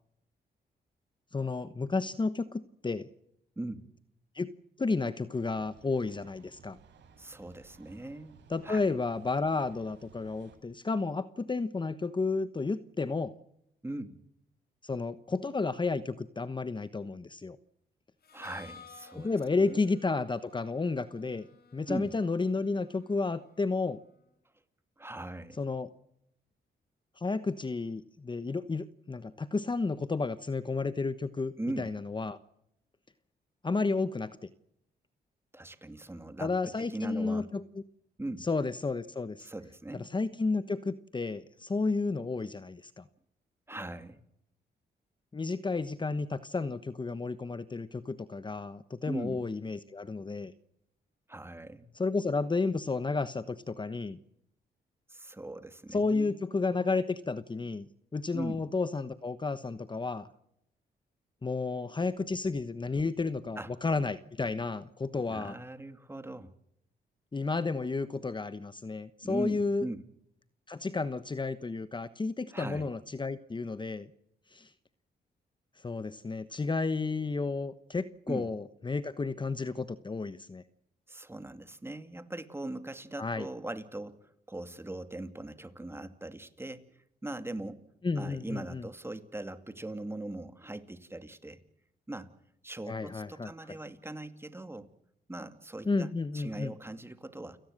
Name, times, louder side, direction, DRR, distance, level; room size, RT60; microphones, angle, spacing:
voice 1, 1.3-3.1 4.3-4.5 4.8-6.8 8.5-13.3 14.8-17.6 19.1-21.5 21.7-24.0 25.6-25.9 27.2-32.4 33.6-34.5 36.4-37.6 38.4-39.5 39.9-43.0 45.3-50.5 51.9-54.2 55.9-57.8 58.1-60.3 61.4-65.6 67.3-69.9 70.7-74.1 74.5-74.7 75.8-80.6 83.2-83.5 88.0-88.9 92.9-93.8 95.8-96.7, left 3 dB, 25° left, 13 dB, 1.1 m, -32 dB
voice 2, 3.6-3.9 7.2-8.9 13.8-14.2 18.3-19.3 19.6-19.8 21.9-22.1 25.0-25.6 31.6-31.9 35.5-37.5 38.2-38.5 39.4-40.1 43.7-44.2 49.1-49.4 51.3-51.9 55.1-56.4 58.3-58.6 63.6-63.7 65.3-66.5 69.2-70.0 72.5-72.9 78.3-78.5 81.1-84.2 84.5-86.8 87.2-87.8 88.2-91.6 92.1-92.3 92.6-94.9 95.3-96.1 96.3-97.6, right 2 dB, 15° right, 10 dB, 2.5 m, -40 dB
sound 1, 5.3-10.6, right 5 dB, 85° right, 6.7 m, -58 dB
Harmonica, 18.2-24.0, left 6 dB, 60° left, 5.4 m, -56 dB
29.5 x 18.5 x 6.6 m, 0.78 s
cardioid pair, 90°, 18 cm